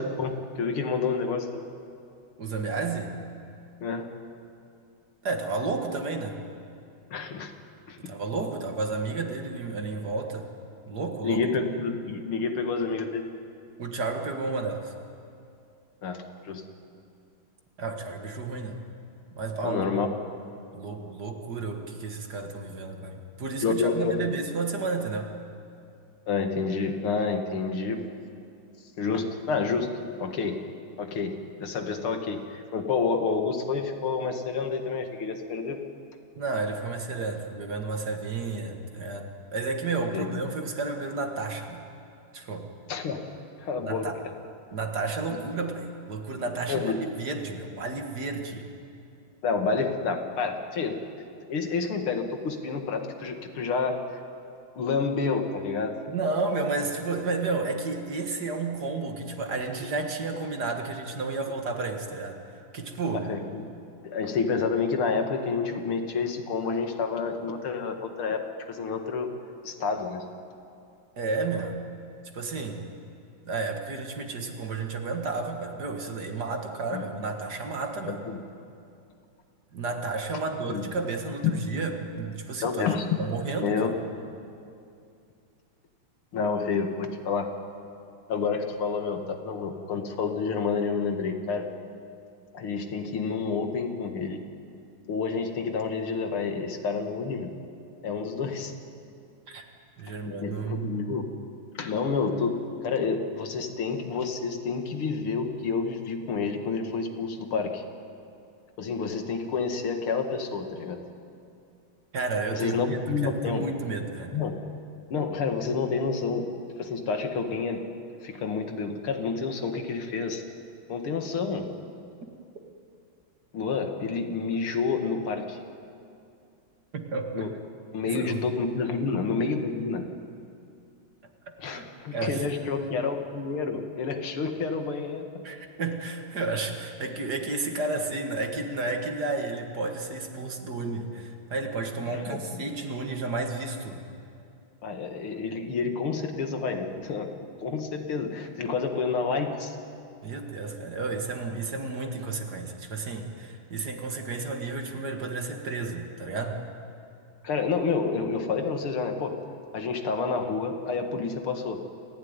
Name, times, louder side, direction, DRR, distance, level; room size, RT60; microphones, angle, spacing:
voice 1, 0.0-1.6 3.8-4.1 7.1-7.5 7.9-8.1 11.2-13.3 16.0-16.6 19.6-20.1 23.6-24.3 26.3-28.0 29.0-29.9 30.2-30.6 31.0-35.8 40.1-40.4 42.9-43.2 43.6-44.1 46.7-47.0 49.4-51.0 51.5-54.2 54.7-56.0 63.1-63.7 64.0-68.4 68.7-69.3 69.6-70.2 76.9-77.2 78.0-78.4 80.7-80.8 81.4-81.5 82.6-83.2 83.6-84.0 86.3-87.5 88.3-91.7 92.5-94.4 95.1-97.5 98.0-98.7 100.2-101.2 101.8-102.6 102.8-107.8 108.8-111.0 112.5-113.7 114.3-114.6 115.1-116.5 116.8-117.8 118.2-120.4 120.9-121.7 123.5-125.6 127.3-127.5 127.9-130.1 131.6-135.4 142.1-142.6 144.8-147.3 147.6-149.8 157.4-159.4 159.7-161.8, left 5 dB, 80° left, 5 dB, 2.6 m, -29 dB
voice 2, 2.4-3.1 5.2-6.4 8.0-10.5 10.9-11.4 13.8-14.9 17.8-18.8 19.3-19.9 20.7-25.3 36.4-41.9 42.3-42.7 43.8-44.2 44.7-48.7 56.1-62.4 62.7-63.3 71.2-71.8 72.3-72.9 73.5-78.2 79.7-82.9 83.2-83.9 99.5-99.7 100.0-100.9 112.1-114.3 126.9-127.5 128.1-128.4 131.6-132.7 135.4-144.0 150.2-156.6, right 3 dB, 50° right, 4 dB, 2.3 m, -32 dB
28.0 x 15.5 x 9.7 m, 2.5 s
omnidirectional pair, 2.3 m